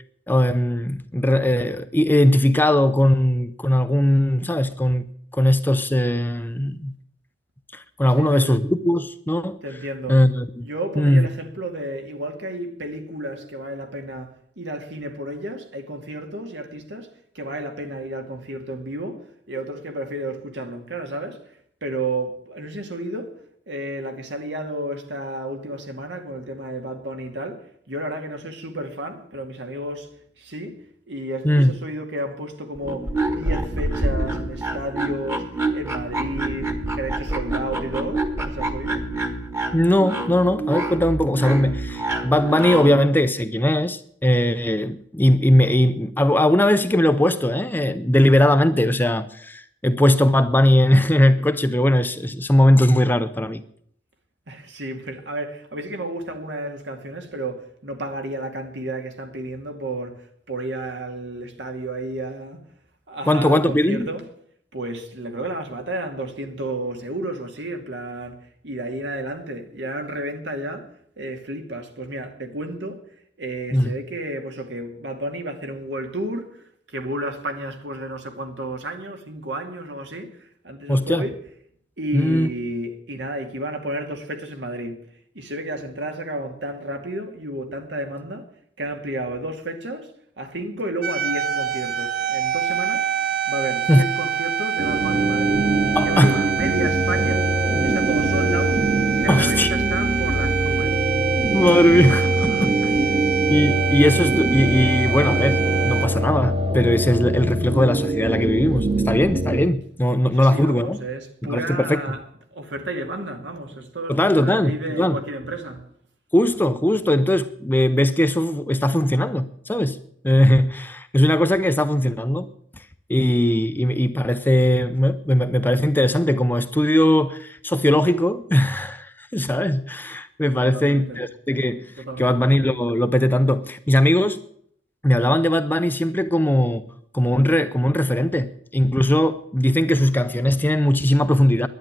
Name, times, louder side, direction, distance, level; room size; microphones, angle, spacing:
voice 1, 0.3-5.1 5.3-6.9 7.7-9.6 10.1-10.7 11.0-11.3 31.4-31.7 39.7-53.6 63.3-64.1 73.7-73.9 80.9-81.2 82.1-82.5 93.9-94.0 96.0-96.4 99.3-99.7 101.5-102.9 103.5-111.0 111.4-112.0 114.1-115.2 116.3-120.0 120.2-122.5 123.1-134.4 135.0-136.9 137.1-141.7, left 1 dB, 10° left, 0.6 m, -19 dB
voice 2, 8.2-8.6 9.6-10.2 10.6-17.1 17.3-21.4 21.8-23.3 23.7-30.1 30.4-39.0 54.5-62.6 63.1-64.2 64.7-73.0 73.4-81.4 82.0-85.1 85.3-88.5 88.8-90.1 90.4-93.1 93.5-95.7 96.0-97.5 97.8-98.9 99.1-101.1 110.3-112.2 112.5-115.9 130.6-131.2 132.0-132.5, right 1 dB, 75° right, 2.4 m, -31 dB
sound 1, 32.8-43.0, right 2 dB, 15° right, 1.4 m, -27 dB
sound 2, 91.0-106.1, right 8 dB, 55° right, 0.8 m, -26 dB
sound 3, 94.8-109.6, right 1 dB, 35° right, 1.4 m, -23 dB
11.0 x 10.0 x 9.1 m
head